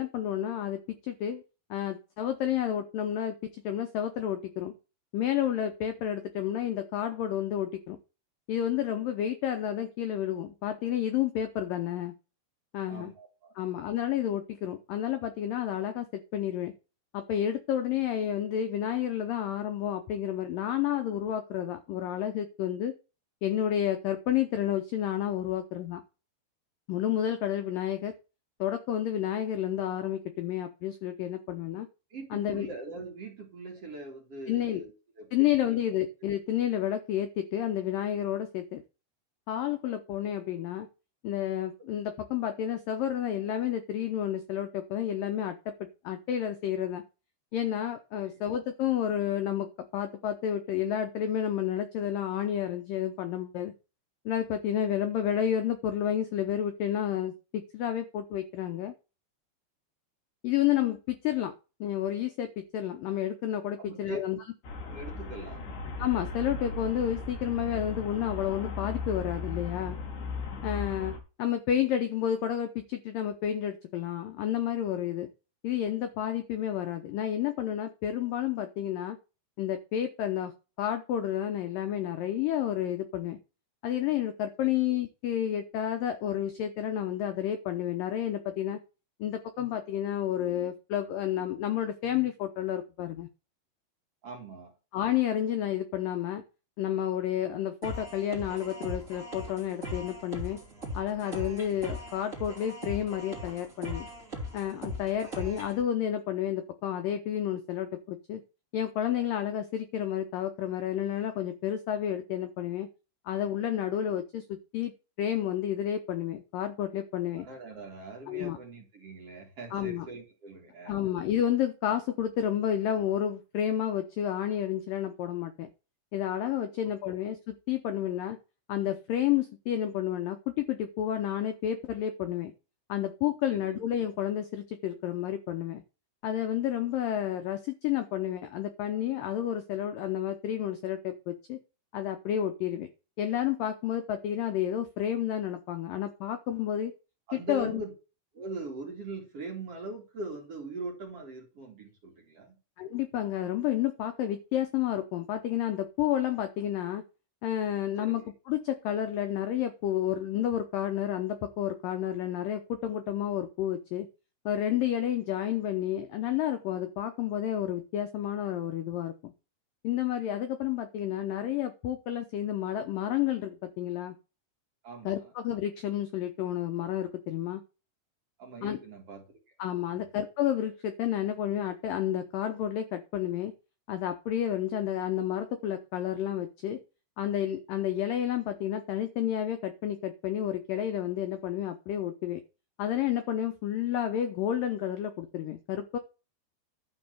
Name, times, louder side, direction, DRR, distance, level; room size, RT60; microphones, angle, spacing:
voice 1, 0.0-1.4 1.7-3.4 3.6-4.7 5.1-8.0 8.5-12.1 12.7-13.1 13.6-16.7 17.1-22.9 23.4-26.0 26.9-28.1 28.6-31.9 32.3-32.7 34.5-34.8 35.3-38.8 39.5-40.9 41.2-47.0 47.5-53.7 54.3-58.9 60.4-61.5 61.8-64.4 66.0-70.0 70.6-75.3 75.6-79.2 79.6-80.5 80.8-83.4 83.8-88.8 89.2-93.3 94.9-96.4 96.8-100.6 100.9-104.1 104.5-108.4 108.7-112.9 113.3-114.9 115.2-117.5 118.3-118.6 119.7-120.1 120.9-125.7 126.1-128.4 128.7-132.5 132.9-135.8 136.2-141.6 141.9-142.9 143.2-146.9 147.3-147.8 152.8-157.0 157.4-164.1 164.5-169.3 169.8-174.2 175.0-177.6 178.6-178.8 179.6-183.5 183.9-186.8 187.2-192.4 192.8-196.0, left 11 dB, 80° left, 7 dB, 2.0 m, -30 dB
voice 2, 12.9-13.5 32.1-35.8 48.2-48.4 63.8-64.2 64.8-65.8 84.6-84.7 94.2-94.7 117.4-121.1 126.8-127.1 133.5-133.8 147.3-147.9 148.3-152.6 158.0-158.3 174.8-175.3 178.4-179.4 179.9-180.1, right 2 dB, 40° right, 0 dB, 2.9 m, -42 dB
Traffic noise roadway noise, 64.6-71.2, left 4 dB, 50° left, 3.2 m, -37 dB
sound 1, 97.8-105.8, left 1 dB, 20° right, 2.5 m, -39 dB
12.0 x 4.4 x 6.7 m, 0.31 s
omnidirectional pair, 5.2 m